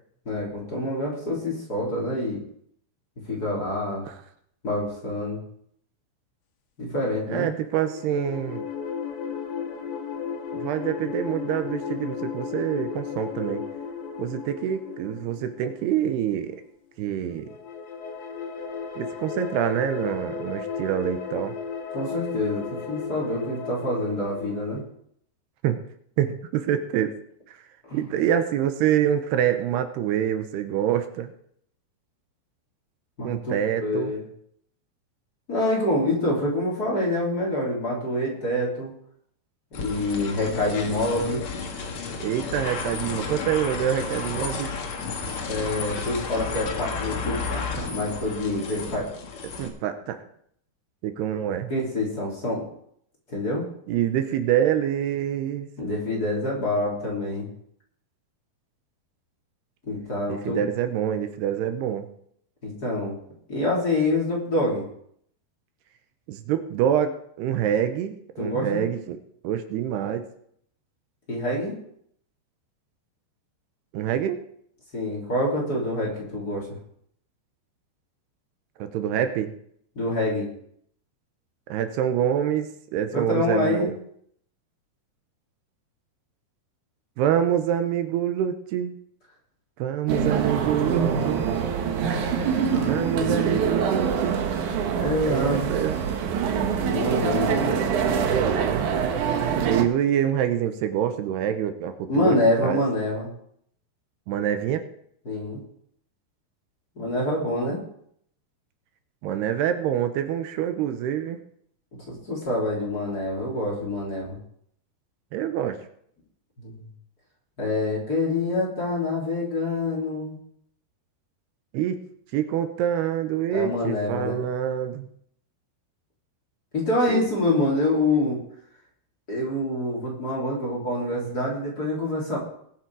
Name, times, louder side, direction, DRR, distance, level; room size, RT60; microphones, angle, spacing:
voice 1, 0.2-2.4 3.3-4.0 4.6-5.4 6.8-7.5 21.9-24.8 27.9-28.0 33.2-34.2 35.5-38.9 39.7-41.4 45.5-49.1 51.7-52.6 53.3-53.7 55.8-57.5 59.9-60.6 62.6-63.2 63.5-64.8 68.4-68.8 71.3-71.7 74.9-76.7 79.9-80.5 83.1-83.9 92.7-93.5 94.9-95.7 96.8-97.8 102.1-103.3 105.2-105.6 106.9-107.8 112.1-114.4 116.6-116.7 117.6-120.4 123.5-124.4 126.7-128.4 129.3-132.4, left 1 dB, 25° left, -3 dB, 3.2 m, -26 dB
voice 2, 7.3-8.6 10.5-13.6 14.2-16.6 17.0-17.5 19.0-21.5 25.6-25.8 26.2-27.2 27.9-31.3 33.2-34.1 42.2-44.8 49.4-50.2 51.0-51.7 53.9-55.7 60.3-62.1 66.3-70.3 73.9-74.4 78.8-79.5 81.7-83.9 87.2-89.0 89.8-91.5 92.9-94.4 95.2-96.0 98.3-98.9 99.6-102.8 104.3-104.8 109.2-111.4 115.3-115.8 121.7-122.0 122.3-125.1 127.1-127.2, right 10 dB, 80° right, 8 dB, 2.9 m, -26 dB
sound 1, 7.8-16.4 17.4-24.8, left 6 dB, 70° left, 3.8 m, -35 dB
sound 2, 39.7-49.7, left 4 dB, 55° left, 2.5 m, -32 dB
sound 3, 90.1-99.8, right 7 dB, 65° right, 2.1 m, -25 dB
21.0 x 7.2 x 4.8 m, 0.68 s
omnidirectional pair, 4.8 m